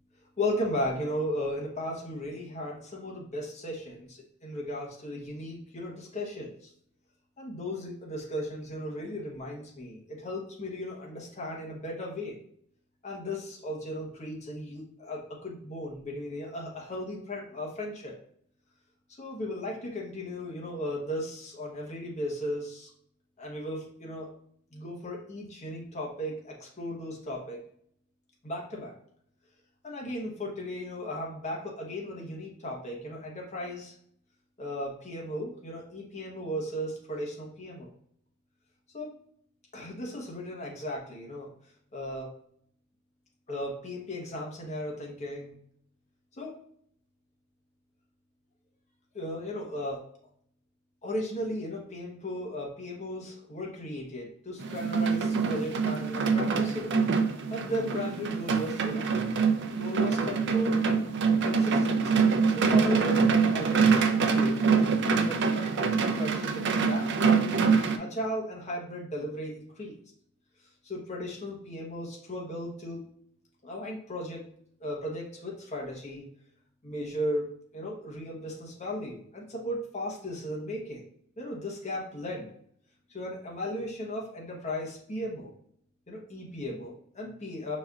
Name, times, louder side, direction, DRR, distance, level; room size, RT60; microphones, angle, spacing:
voice 1, 0.4-6.7 7.4-12.4 13.0-18.1 19.2-22.9 23.4-24.3 24.7-27.7 28.4-28.9 29.8-33.9 34.6-37.9 38.9-39.1 39.7-41.5 41.9-42.3 43.5-45.6 46.4-46.5 49.1-50.0 51.0-57.0 57.5-59.0 59.8-61.0 61.4-67.3 68.0-69.9 70.8-73.0 73.6-74.4 74.8-76.3 76.8-81.0 81.4-82.5 83.1-85.5 86.1-87.8, left 1 dB, 35° left, -2 dB, 1.0 m, -36 dB
sound 1, 54.6-68.0, right 5 dB, 55° right, 0.5 m, -25 dB
5.1 x 4.2 x 2.4 m, 0.66 s
head